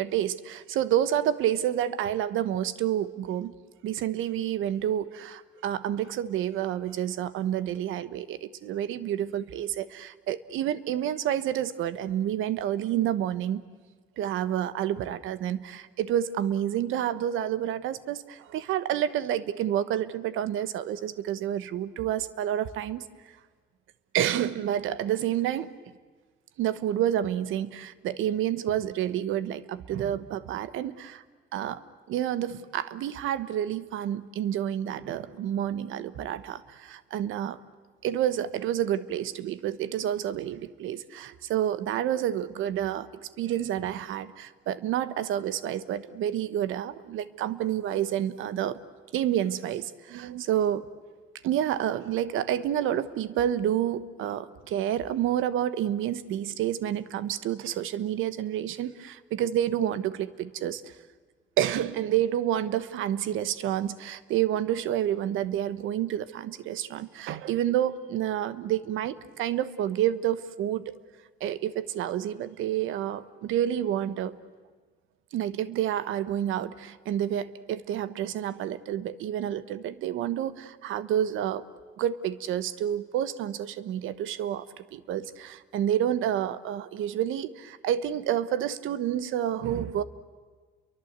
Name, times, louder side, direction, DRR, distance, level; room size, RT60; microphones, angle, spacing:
voice 1, 0.0-3.5 3.8-13.6 14.2-23.0 24.1-25.7 26.6-31.2 31.5-31.8 32.1-37.6 38.0-43.1 43.4-48.8 49.1-50.9 51.4-60.9 61.6-70.9 71.4-74.4 75.3-81.6 82.0-90.0, right 11 dB, 90° right, 15 dB, 1.1 m, -29 dB
30.0 x 23.5 x 8.1 m, 1.5 s
cardioid pair, 90°, 20 cm